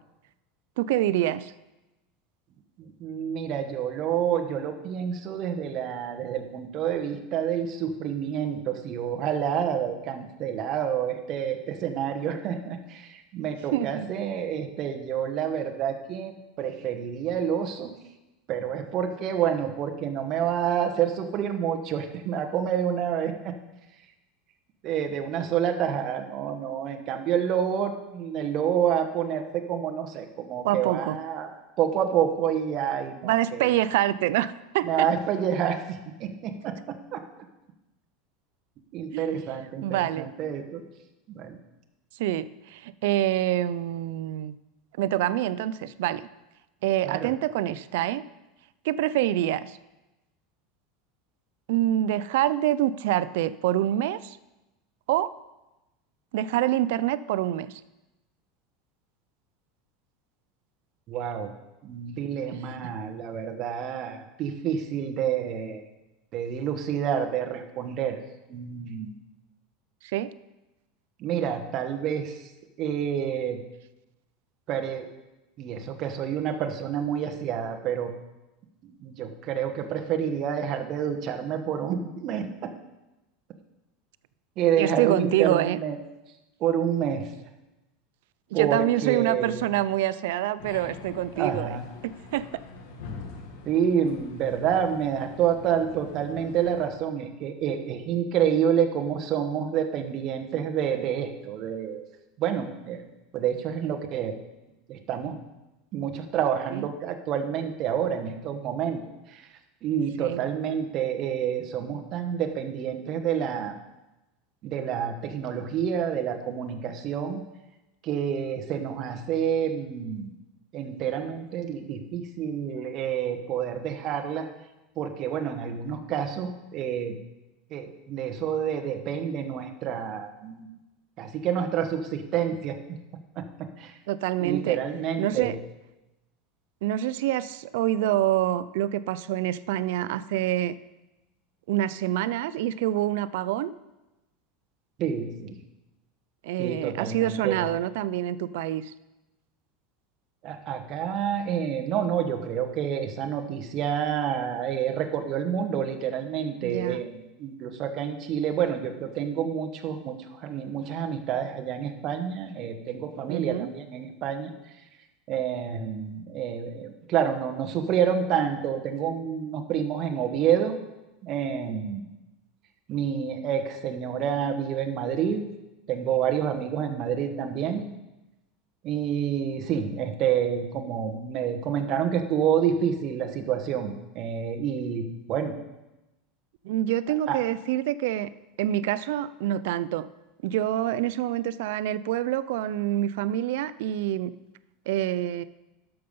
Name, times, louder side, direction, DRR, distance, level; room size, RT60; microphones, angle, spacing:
voice 1, 0.8-1.5 13.7-14.1 30.6-31.2 33.2-35.1 39.1-39.5 39.8-40.3 42.2-44.6 45.0-46.3 46.8-48.2 48.8-49.8 51.7-54.4 55.1-55.3 56.3-57.8 70.1-70.3 84.8-85.8 88.5-91.8 92.0-92.5 106.7-106.9 110.2-110.4 134.1-134.8 135.2-135.6 136.8-140.7 141.7-143.7 146.4-148.9 156.6-157.0 163.3-163.7 186.6-188.3 188.6-190.1 190.4-194.3 194.9-195.4, right 13 dB, 75° right, 16 dB, 0.4 m, -26 dB
voice 2, 3.0-17.9 18.5-23.6 24.8-33.7 34.8-37.2 38.9-40.8 41.3-41.6 47.0-47.3 61.1-61.5 61.8-65.8 66.3-68.2 68.5-69.2 71.2-72.4 72.8-73.6 74.7-75.1 75.6-78.1 78.8-82.7 84.6-86.0 86.6-87.3 88.5-89.7 91.3-91.9 93.6-102.0 102.4-103.0 103.3-104.4 104.9-105.4 105.9-109.0 109.3-109.5 109.8-113.7 114.6-117.4 118.0-120.3 120.7-124.5 125.0-127.2 127.7-130.7 131.2-132.8 133.4-133.9 134.4-135.5 145.0-145.6 146.6-147.7 150.4-164.5 165.3-170.7 171.2-172.1 172.9-175.5 175.9-177.9 178.8-185.5 187.3-187.4, right 8 dB, 40° right, 4 dB, 1.2 m, -28 dB
sound 1, 90.6-96.9, left 4 dB, 75° left, 1.9 m, -44 dB
12.5 x 6.7 x 5.4 m, 1.0 s
supercardioid pair, 150°, 0 cm